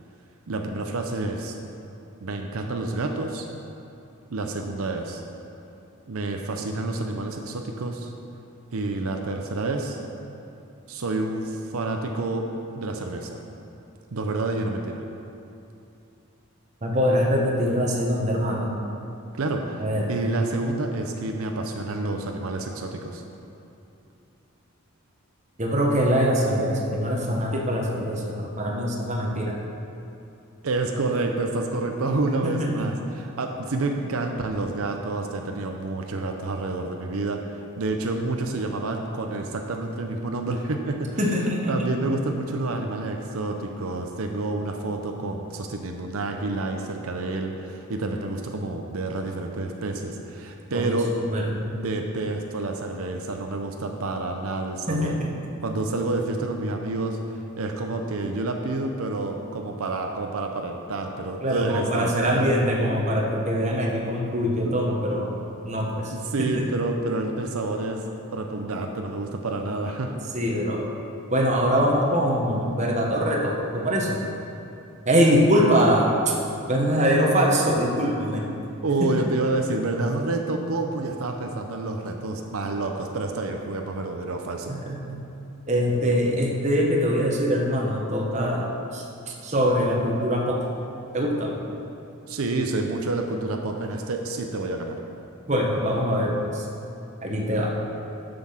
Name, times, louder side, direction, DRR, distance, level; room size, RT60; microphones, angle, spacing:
voice 1, 0.5-1.6 2.2-3.5 4.3-5.2 6.1-8.1 8.7-10.0 10.9-12.5 12.8-13.4 14.1-15.0 19.3-23.2 30.6-41.1 41.7-51.1 51.7-55.2 55.6-57.2 57.6-62.5 64.6-64.8 66.1-68.0 68.3-70.2 78.8-84.7 92.3-95.0, right 2 dB, 80° right, 3 dB, 0.6 m, -28 dB
voice 2, 16.8-18.7 19.8-20.1 25.6-29.6 32.4-32.9 41.2-41.8 50.7-51.6 54.9-55.3 61.4-65.3 65.6-66.7 70.3-70.8 71.3-74.2 75.0-76.3 76.7-78.5 78.9-79.1 84.7-85.3 85.7-89.0 89.4-90.6 91.1-91.5 95.5-96.6 97.2-97.7, equal, 30° right, -1 dB, 1.0 m, -23 dB
7.2 x 6.9 x 5.7 m, 2.8 s
head